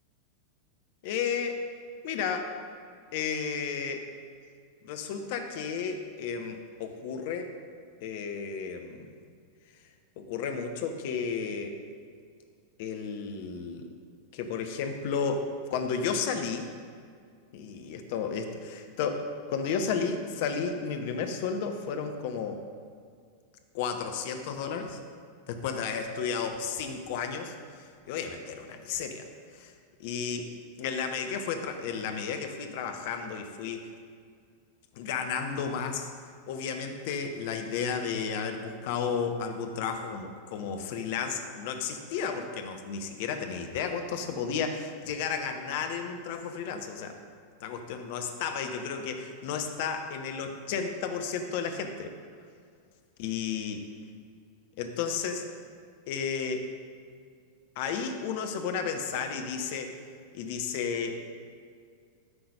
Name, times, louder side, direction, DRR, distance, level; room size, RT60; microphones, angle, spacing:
voice 1, 1.0-1.6 2.0-2.5 3.1-4.1 4.8-7.5 8.0-9.1 10.2-11.7 12.8-13.9 14.3-16.7 17.5-22.6 23.7-25.0 25.5-29.3 29.5-29.7 30.0-30.5 30.8-33.9 34.9-36.1 36.5-47.2 47.6-52.1 53.2-53.8 54.8-55.4 56.1-56.7 57.8-60.0 60.3-61.2, left 6 dB, 50° left, 6 dB, 0.9 m, -33 dB
9.7 x 6.0 x 5.0 m, 2.1 s
figure-of-eight pair, 90°, 0 cm